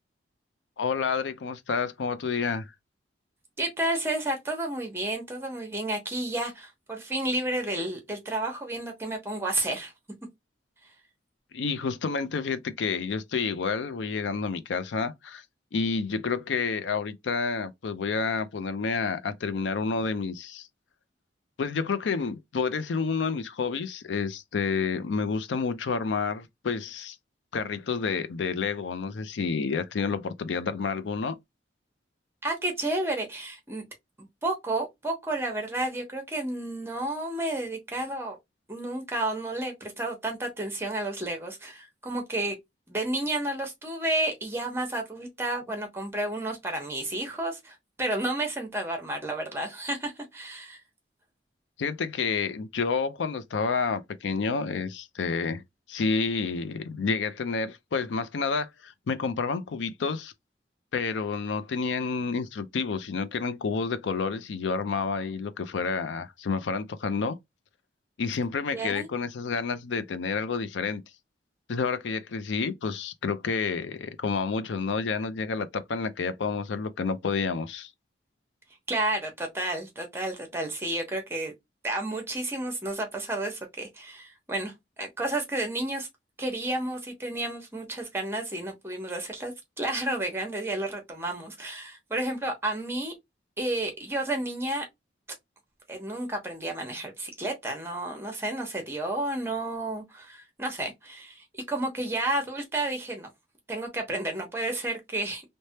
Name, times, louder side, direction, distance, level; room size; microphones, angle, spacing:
voice 1, 0.8-2.7 11.5-15.4 15.7-20.7 21.6-27.2 27.5-31.4 51.8-55.6 55.9-60.3 60.9-67.4 68.2-71.0 71.7-77.9, left 5 dB, 90° left, 0.5 m, -29 dB
voice 2, 3.6-9.9 32.4-33.8 34.2-38.4 38.7-42.6 42.9-50.8 68.7-69.1 78.9-81.5 81.8-86.1 86.4-93.1 93.6-94.8 95.9-103.3 103.7-105.4, right 1 dB, 15° right, 0.8 m, -31 dB
3.2 x 2.1 x 2.7 m
head